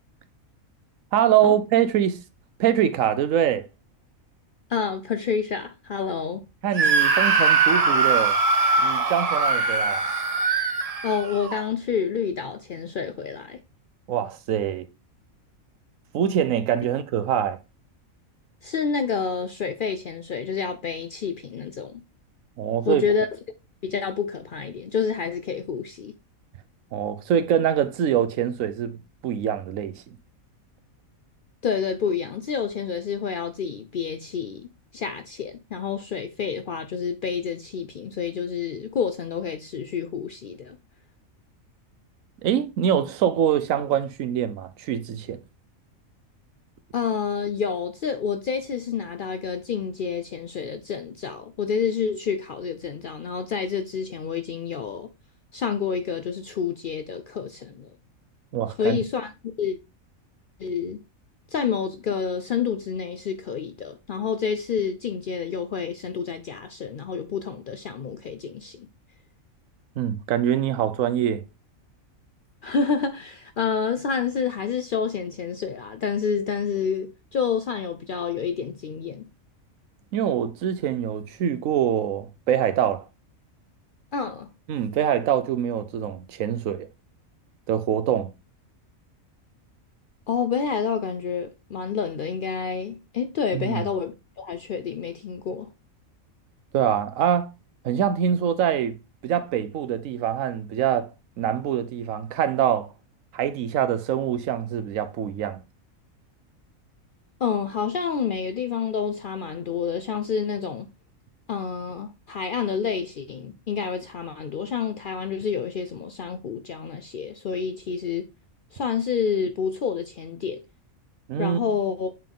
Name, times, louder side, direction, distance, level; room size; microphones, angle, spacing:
voice 1, 1.1-2.2 2.6-3.7 6.6-8.4 8.8-10.1 14.1-14.9 16.1-17.6 22.6-23.0 26.9-29.0 29.2-30.0 42.4-45.4 58.5-59.0 70.0-71.4 80.1-83.1 84.7-86.9 87.7-88.3 93.5-93.8 96.7-97.5 97.8-99.0 99.2-101.1 101.4-102.9 103.3-105.6 121.3-121.6, right 9 dB, 75° right, 1.1 m, -24 dB
voice 2, 4.7-6.5 11.0-13.6 18.6-22.0 22.9-23.3 23.8-26.1 31.6-34.7 34.9-40.8 46.9-55.1 55.5-57.9 58.8-59.3 59.6-59.8 60.6-61.0 61.5-68.9 72.6-79.3 84.1-84.5 90.3-95.7 107.4-110.9 111.5-118.3 118.7-120.6 121.4-122.1, left 6 dB, 65° left, 0.5 m, -28 dB
Screaming, 6.7-11.6, right 4 dB, 40° right, 0.6 m, -21 dB
7.5 x 3.5 x 3.8 m
omnidirectional pair, 1.4 m